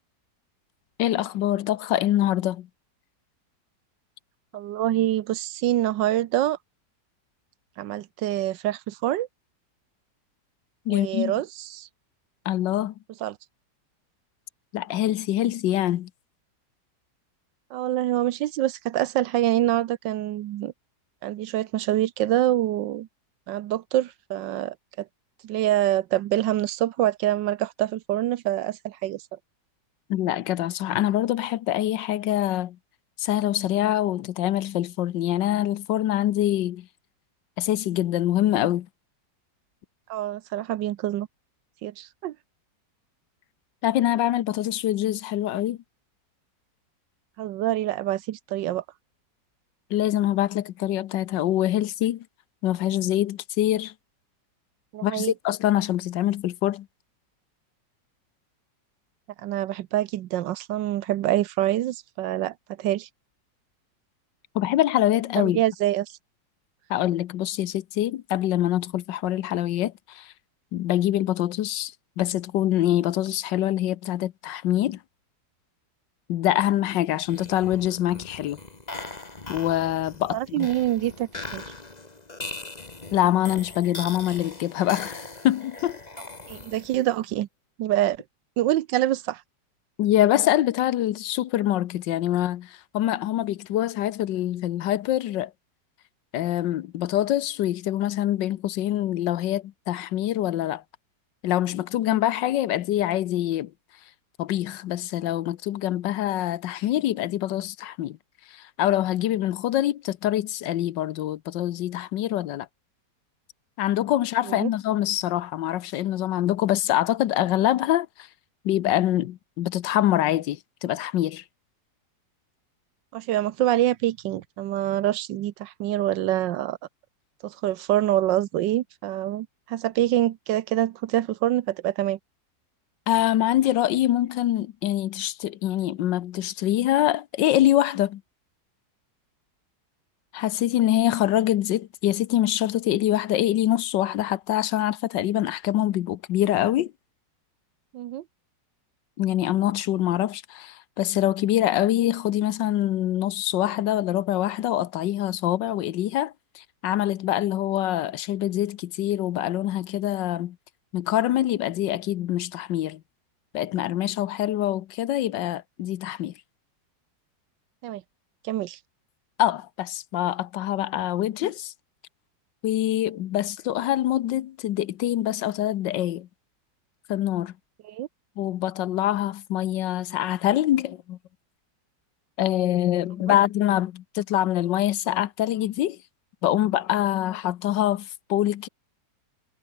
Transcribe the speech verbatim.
ايه الاخبار؟ طبخه ايه النهارده؟ والله بصي النهاردة عملت فراخ في الفرن جميل. ورز الله. وسلطة. لا، هيلسي هيلسي يعني. اه والله هو مش هيلثي بس كانت أسهل حاجة، يعني النهاردة كان عندي شوية مشاوير كده و مع الدكتور، فكانت ليا تبلها من الصبح وبعد كده لما ارجع احطها في الفرن، فأسهل حاجة الصراحة. لا جدع، صح. انا برضو بحب اي حاجه سهله وسريعه وتتعمل في الفرن. يعني انا الفرن عندي اساسي جدا، مهم قوي. اه صراحة بينقذنا كتير. تعرفي ان انا بعمل بطاطس ويدجز حلوه قوي؟ هزاري؟ لا ابعتيلي الطريقة بقى. لازم هبعت لك الطريقه بتاعتها، وهيلسي وما فيهاش زيت كتير. ده ما فيهاش حقيقي. زيت اصلا عشان بتتعمل في الفرن. لا انا بحبها جدا اصلا، بحب اي فرايز، فلا هاتهالي. وبحب الحلويات قوي. بتعمليها ازاي اصلا؟ هقول لك، بصي يا ستي، قبل ما ندخل في حوار الحلويات، بجيب البطاطس، بس تكون يعني بطاطس حلوة اللي هي بتاعة التحمير. ده أهم حاجة عشان تطلع الويدجز معاكي حلو. وبقطع. تعرفي منين دي بتاعت التحمير؟ لا، ما أنا مش بجيبها، ماما اللي بتجيبها بقى. اوكي ده كده اوكي، يبقى نقول الكلام الصح. يا بسأل بتاع السوبر ماركت، يعني ما هما هما بيكتبوها ساعات في ال في الهايبر. أم، بطاطس، ويكتبوا مثلا بين قوسين لو هي تحمير ولا لا. لو مش مكتوب جنبها حاجة يبقى دي عادي طبيخ، بس لو مكتوب جنبها تحمير يبقى دي بطاطس تحمير. او لو هتجيبي من خضري بتضطري تسأليه برضو البطاطس دي تحمير ولا لا. عندكم مش عارفة ايه ماشي. النظام الصراحة، معرفش ايه النظام عندكم، بس اعتقد اغلبها بيبقى م- بتتحمر عادي، بتبقى تحمير. مش يبقى مكتوب عليها بيكنج، فما اعرفش دي تحمير ولا تدخل الفرن ولا قصده ايه، ف حسب بيكنج كده كده تحطيها في الفرن فتبقى تمام. آم عندي رأي، ممكن يعني تشتري، يعني ما بتشتريها ايه اللي واحدة. حسيتي ان هي خرجت زيت يا ستي، مش شرط تقلي واحدة، اقلي نص واحدة حتى، عشان عارفة تقريبا احجامهم بيبقوا كبيرة قوي. مهم. يعني I'm not sure، معرفش. بس لو كبيرة قوي خدي مثلا نص واحدة ولا ربع واحدة وقطعيها صوابع وقليها. عملت بقى اللي هو شربت زيت كتير وبقى لونها كده مكرمل، يبقى دي أكيد مش تحمير. بقت مقرمشة وحلوة وكده، يبقى دي تحمير. تمام، كملي. اه، بس بقطعها بقى ويدجز، وبسلقها لمدة دقيقتين بس أو ثلاث دقايق في النار. اوكي. وبطلعها في مية ساقعة تلج. آه بعد ما بتطلع من المية الساقعة التلج دي، بقوم بقى حطها في بول كده.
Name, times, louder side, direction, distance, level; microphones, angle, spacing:
voice 1, 1.0-2.7 10.9-11.3 12.4-12.9 14.7-16.1 30.1-32.8 33.2-36.9 37.6-38.9 43.8-45.8 49.9-52.2 52.6-53.9 55.0-56.9 64.5-65.6 66.9-70.3 70.7-75.0 76.3-78.6 79.5-80.7 83.1-86.0 90.0-95.5 96.3-100.8 101.4-103.7 104.4-108.2 108.5-112.7 113.8-118.1 118.6-121.4 133.1-138.2 140.3-146.9 149.2-160.6 160.9-163.0 163.5-166.3 169.4-171.7 172.6-176.3 177.1-177.5 178.4-181.2 182.4-186.0 186.4-188.7, left 13 dB, 85° left, 1.5 m, -25 dB
voice 2, 4.5-6.6 7.8-9.3 10.9-11.9 13.2-13.4 17.7-20.7 21.2-23.1 23.5-25.1 25.4-29.4 40.1-41.3 41.8-42.3 47.4-48.8 54.9-55.3 59.4-63.1 65.4-66.2 80.3-81.6 86.5-87.5 87.8-88.2 88.6-89.4 102.1-102.2 114.4-114.7 123.1-126.8 127.4-132.2 147.9-148.2 167.8-168.0 168.4-168.8 177.9-178.1, right 13 dB, 85° right, 1.4 m, -25 dB
sound 1, 77.2-87.1, left 3 dB, 25° left, 2.0 m, -40 dB
omnidirectional pair, 1.9 m